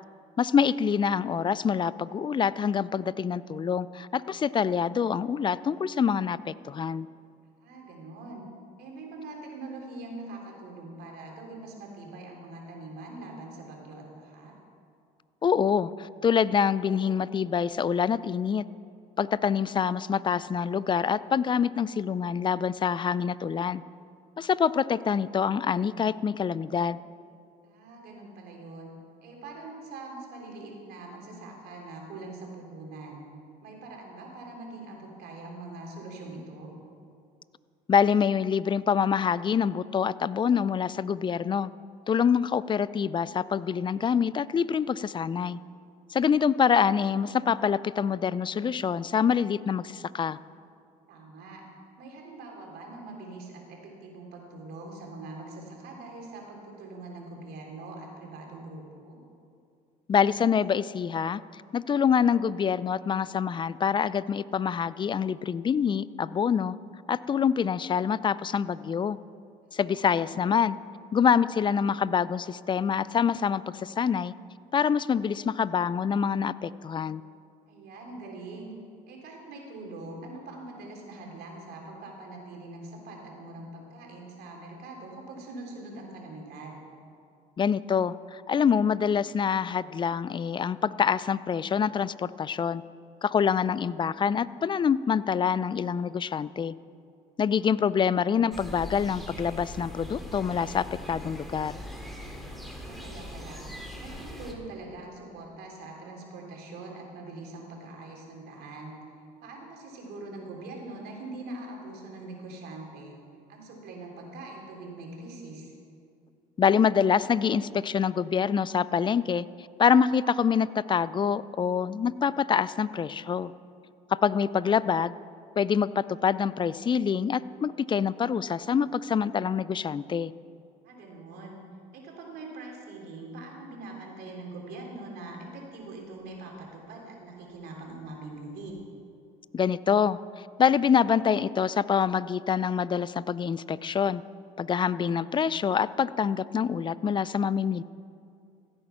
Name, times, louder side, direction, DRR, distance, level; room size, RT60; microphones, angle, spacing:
voice 1, 0.4-7.1 15.4-18.6 19.2-23.8 24.4-27.0 37.9-41.7 42.1-45.6 46.1-50.4 60.1-61.4 61.7-66.8 67.1-69.2 69.7-70.7 71.1-74.3 74.7-77.2 87.6-92.8 93.2-96.7 97.4-101.8 116.6-119.4 119.8-123.5 124.1-125.1 125.6-130.3 139.5-144.2 144.6-147.8, left 7 dB, 25° left, 19 dB, 0.4 m, -26 dB
voice 2, 7.6-8.4 8.8-14.5 27.6-28.9 29.2-33.2 33.6-36.7 51.1-51.6 52.0-59.2 69.8-70.3 77.7-78.7 79.1-86.8 102.8-103.6 104.0-108.9 109.4-113.2 113.5-115.7 130.8-131.6 131.9-138.8, right 2 dB, 65° right, 0 dB, 3.3 m, -43 dB
sound 1, 98.5-104.5, equal, ahead, 2.4 m, -41 dB
15.5 x 8.8 x 5.8 m, 2.4 s
supercardioid pair, 75°, 18 cm